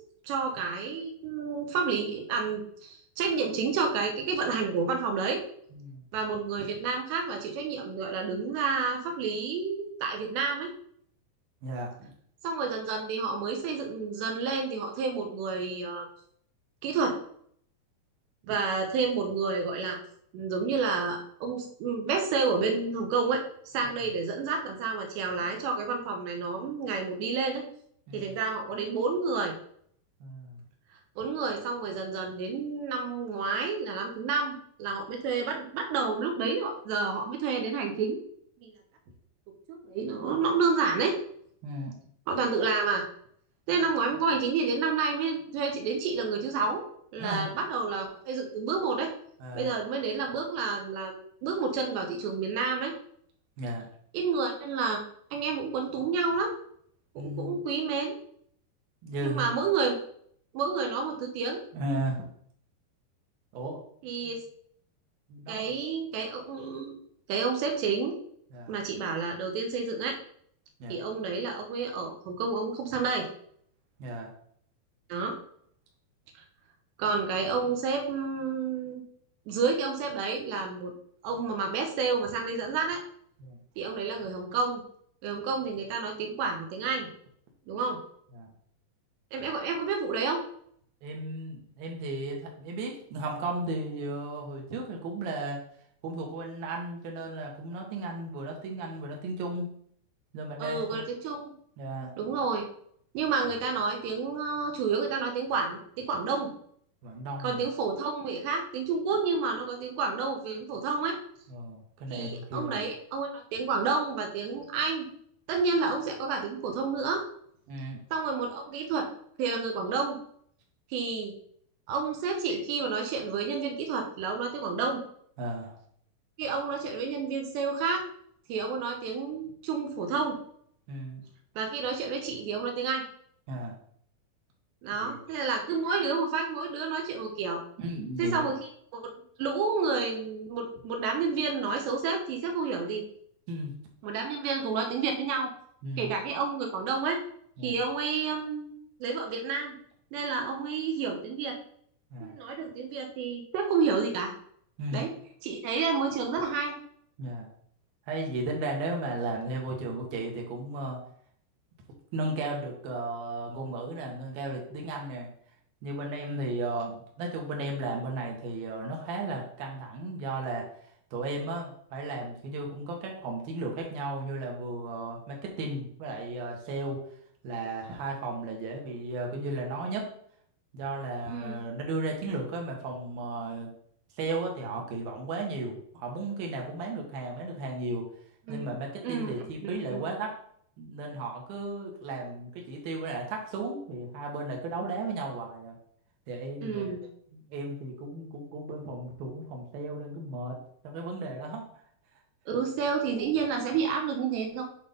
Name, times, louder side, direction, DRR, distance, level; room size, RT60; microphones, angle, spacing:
voice 1, 0.2-5.4 6.1-10.7 12.4-16.1 16.8-17.2 18.5-20.0 20.3-27.6 28.1-29.6 31.2-38.2 38.6-38.7 39.7-41.2 42.3-43.0 43.7-46.8 47.1-49.1 49.5-52.9 54.1-55.0 55.3-56.5 57.2-58.2 59.2-60.0 60.5-61.6 64.0-64.4 65.5-67.0 67.3-68.2 68.7-70.1 70.9-73.3 75.1-75.4 77.0-79.0 79.5-80.9 81.2-83.0 83.8-84.8 85.2-87.1 87.7-88.0 89.3-90.4 100.6-101.5 102.2-102.6 103.1-106.5 107.4-111.2 112.1-115.1 115.5-117.2 118.1-119.1 119.4-120.2 120.9-121.3 121.9-125.0 126.4-128.0 128.5-130.4 131.6-133.0 134.8-137.6 138.2-138.5 138.9-139.0 139.4-143.0 144.0-145.5 146.0-147.2 147.6-148.7 149.0-149.8 150.1-151.6 152.3-154.3 154.9-155.1 155.4-156.7 181.3-181.6 188.5-188.7 189.0-190.0 196.6-197.0 202.5-204.6, right 5 dB, 90° right, 3 dB, 3.3 m, -30 dB
voice 2, 5.7-6.0 11.6-12.1 28.1-28.4 30.2-30.6 41.6-41.9 47.2-47.5 49.4-49.7 53.6-53.9 57.2-57.6 59.0-59.5 61.7-62.2 63.5-63.8 64.2-64.4 65.3-65.8 68.5-68.8 70.8-71.0 74.0-74.3 83.4-83.6 88.3-88.5 91.0-95.6 96.0-99.7 100.3-101.0 101.8-102.1 107.0-107.6 111.5-112.8 117.7-118.0 125.4-125.8 130.9-131.2 133.5-133.7 135.0-135.2 137.8-138.4 143.5-143.8 145.8-146.1 147.6-147.8 152.1-152.3 154.8-155.1 157.2-157.5 158.1-161.0 162.1-165.3 165.8-170.7 171.1-177.0 177.4-180.0 180.7-183.7 184.1-188.0 188.5-190.3 190.8-195.8 196.3-196.9 197.3-200.6 200.8-201.6, right 2 dB, 65° right, 0 dB, 3.1 m, -35 dB
8.4 x 3.7 x 5.3 m, 0.63 s
omnidirectional pair, 4.8 m